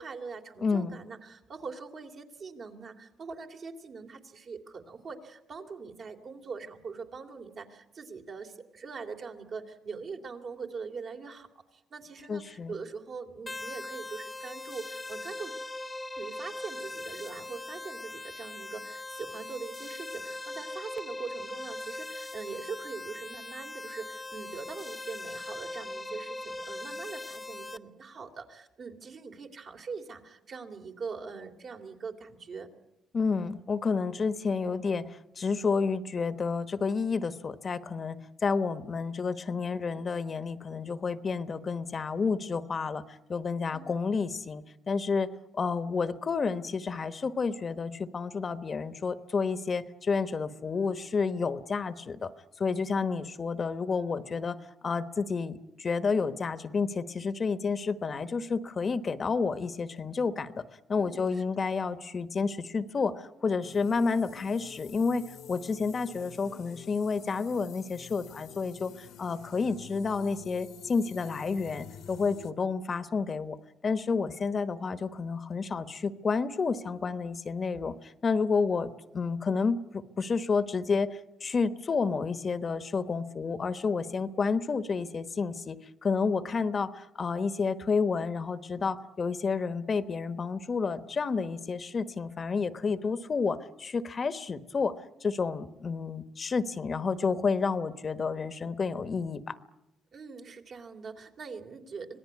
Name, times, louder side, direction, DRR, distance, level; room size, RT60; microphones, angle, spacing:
voice 1, 0.0-15.5 16.2-32.7 43.7-44.0 61.0-61.4 100.1-102.2, right 5 dB, 55° right, 4 dB, 3.0 m, -42 dB
voice 2, 0.6-0.9 12.3-12.7 33.1-52.3 52.6-54.6 54.8-60.6 60.9-73.6 73.8-78.9 79.1-94.9 95.2-99.5, left 5 dB, 40° left, 12 dB, 1.2 m, -30 dB
sound 1, 13.5-27.8, left 2 dB, 15° left, 1.0 m, -40 dB
sound 2, 63.6-72.5, left 8 dB, 80° left, 1.6 m, -49 dB
25.5 x 18.5 x 9.5 m, 0.92 s
cardioid pair, 90°, 0 cm